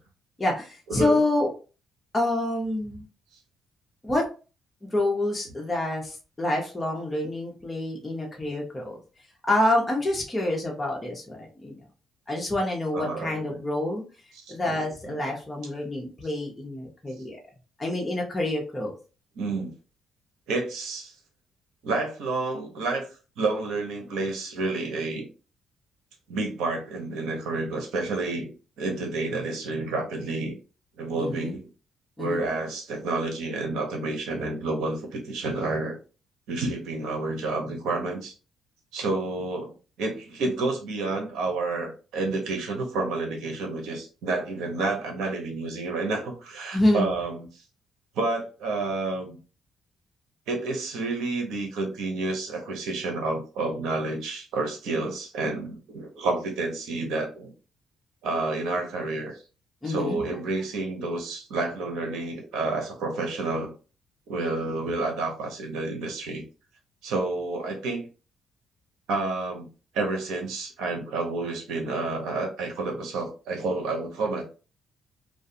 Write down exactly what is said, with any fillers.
Yeah. So, um, what roles does lifelong learning play in a career growth? Um, I'm just curious about this one. You know, I just want to know what kind of role does lifelong learning play in your career? I mean, in a career growth. Mm. It's lifelong, lifelong learning plays really a big part in, in a career, growth, especially in today that is really rapidly Mm-hmm. evolving, Mm-hmm. whereas technology and automation and global competition are reshaping our job requirements. So it it goes beyond our education, formal education, which is not even not I'm not even using it right now. Um, but um, it is really the continuous acquisition of, of knowledge or skills and competency that uh, in our career. So Mm-hmm. embracing those lifelong learning uh, as a professional will will adapt us in the industry. So I think um, ever since I've, I've always been uh, uh, I call it myself I call I would call my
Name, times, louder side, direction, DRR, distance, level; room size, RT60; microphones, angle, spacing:
voice 1, 0.4-1.5 2.1-3.0 4.0-4.2 4.9-9.0 9.4-11.8 12.3-14.0 14.5-17.4 17.8-18.9 31.2-31.5 32.2-32.4 46.7-47.1 59.8-60.4, left 1 dB, 20° left, -1 dB, 0.7 m, -27 dB
voice 2, 12.9-13.6 14.6-15.2 19.4-19.7 20.5-21.1 21.8-23.1 23.4-25.3 26.3-30.6 31.0-31.7 32.2-36.0 36.5-38.3 38.9-39.7 40.0-47.5 48.2-49.4 50.5-57.5 58.2-59.4 59.9-63.7 64.3-66.4 67.0-68.1 69.1-69.7 69.9-74.4, right 3 dB, 85° right, 2 dB, 0.8 m, -29 dB
2.4 x 2.2 x 2.7 m, 0.35 s
cardioid pair, 90°, 0 cm